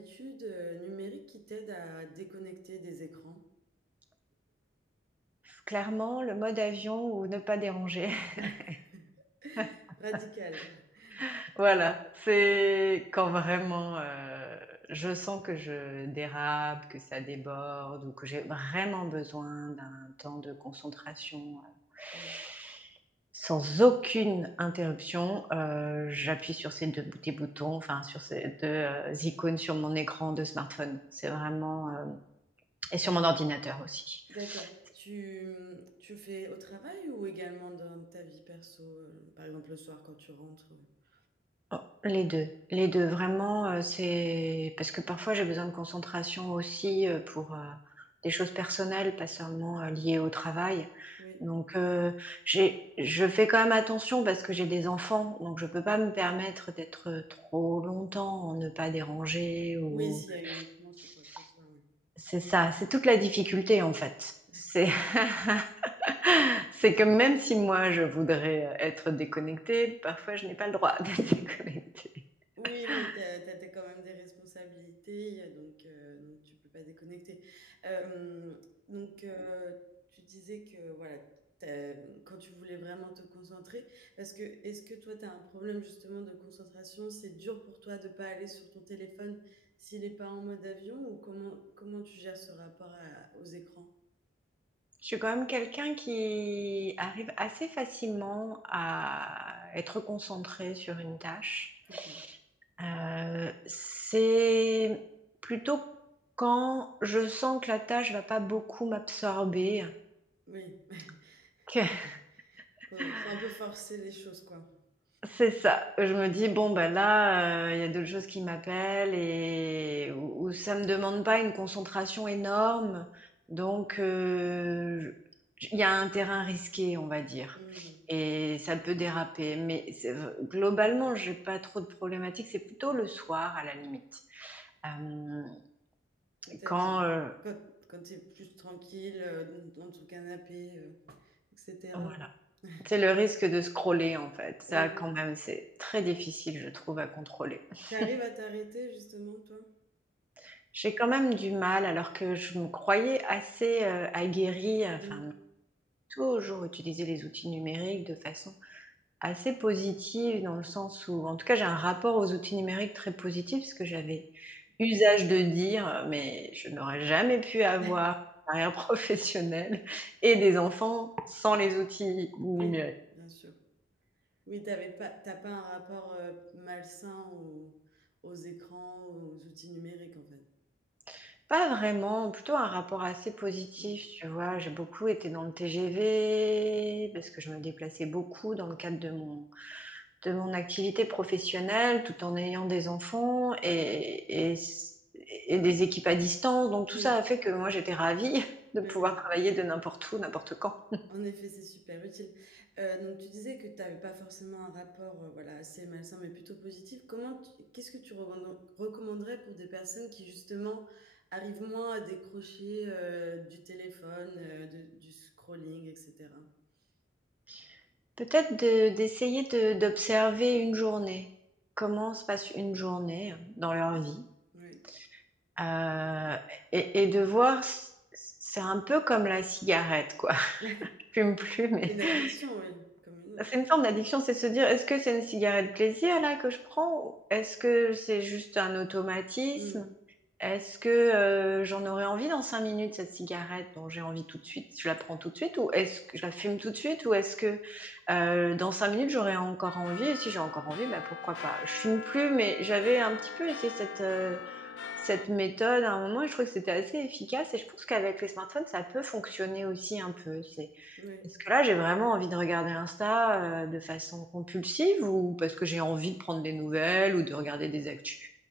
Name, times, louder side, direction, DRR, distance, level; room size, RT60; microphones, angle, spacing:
voice 1, 0.0-3.4 8.4-9.1 9.4-11.2 22.1-22.4 31.3-31.4 34.3-40.9 51.2-51.4 59.9-61.3 61.6-61.8 64.5-64.6 72.6-76.4 76.7-78.6 78.9-79.8 80.1-81.2 81.6-93.9 101.9-102.2 110.5-111.5 112.0-112.1 112.5-112.6 112.9-114.7 127.5-128.0 136.4-137.0 137.4-137.6 137.9-141.2 141.7-142.2 142.6-142.9 144.7-144.9 147.9-149.7 155.0-155.3 167.8-167.9 172.6-172.8 173.1-173.6 174.5-177.8 178.2-180.4 183.8-184.0 193.6-193.8 196.9-197.1 198.8-199.2 201.1-216.4 223.7-224.0 224.5-224.8 230.6-230.8 231.9-233.4 239.5-239.8 261.0-261.3 263.8-264.0, right 3 dB, 55° right, 5 dB, 1.2 m, -43 dB
voice 2, 5.4-8.8 9.6-9.7 10.5-10.7 11.1-21.7 22.0-23.0 23.3-32.2 32.9-34.7 41.7-47.8 48.2-52.7 53.0-57.2 57.5-60.6 61.0-61.5 62.2-72.0 72.8-73.2 95.0-102.4 102.8-105.0 105.4-105.8 106.4-109.9 111.7-112.2 113.0-113.5 115.2-125.1 125.6-135.6 136.7-137.4 141.9-142.3 142.8-147.9 150.4-155.3 156.1-158.9 159.2-168.1 168.5-172.9 181.1-201.0 217.5-217.8 218.2-221.3 221.8-224.2 224.8-225.2 225.6-230.9 231.1-232.3 233.4-239.9 240.4-254.8 255.0-261.0 261.4-268.3, right 1 dB, 10° right, 7 dB, 0.4 m, -31 dB
sound 1, 249.6-255.3, left 7 dB, 80° left, 0.4 m, -40 dB
17.0 x 8.3 x 2.9 m, 0.85 s
head